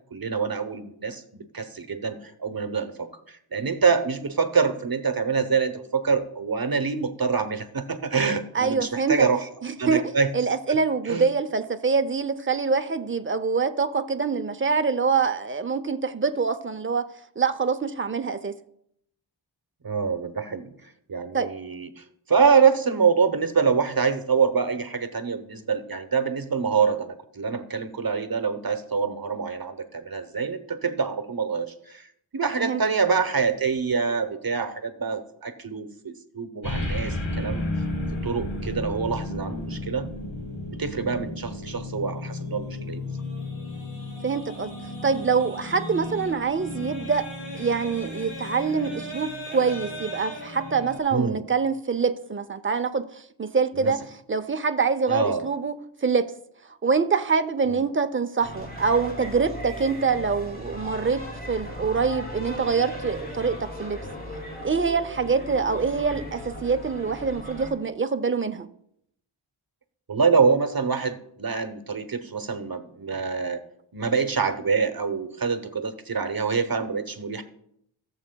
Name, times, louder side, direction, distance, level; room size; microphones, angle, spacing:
voice 1, 0.1-9.5 9.8-10.3 10.7-10.8 11.1-11.3 19.8-20.7 21.1-32.1 32.3-37.7 38.2-40.1 40.7-43.0 51.1-51.4 53.7-53.9 55.1-55.4 57.7-57.8 70.1-73.6 73.9-77.4, right 5 dB, 50° right, 0.9 m, -25 dB
voice 2, 8.5-9.3 9.6-17.1 17.4-18.5 21.3-21.5 32.6-32.8 44.2-44.7 45.0-47.3 47.5-54.0 54.3-56.3 56.8-64.0 64.6-68.7, right 5 dB, 25° right, 0.5 m, -25 dB
sound 1, 36.6-51.0, left 1 dB, 75° left, 2.6 m, -33 dB
sound 2, 58.4-67.7, equal, 20° left, 2.6 m, -37 dB
16.5 x 7.2 x 2.2 m
wide cardioid pair, 50°, 48 cm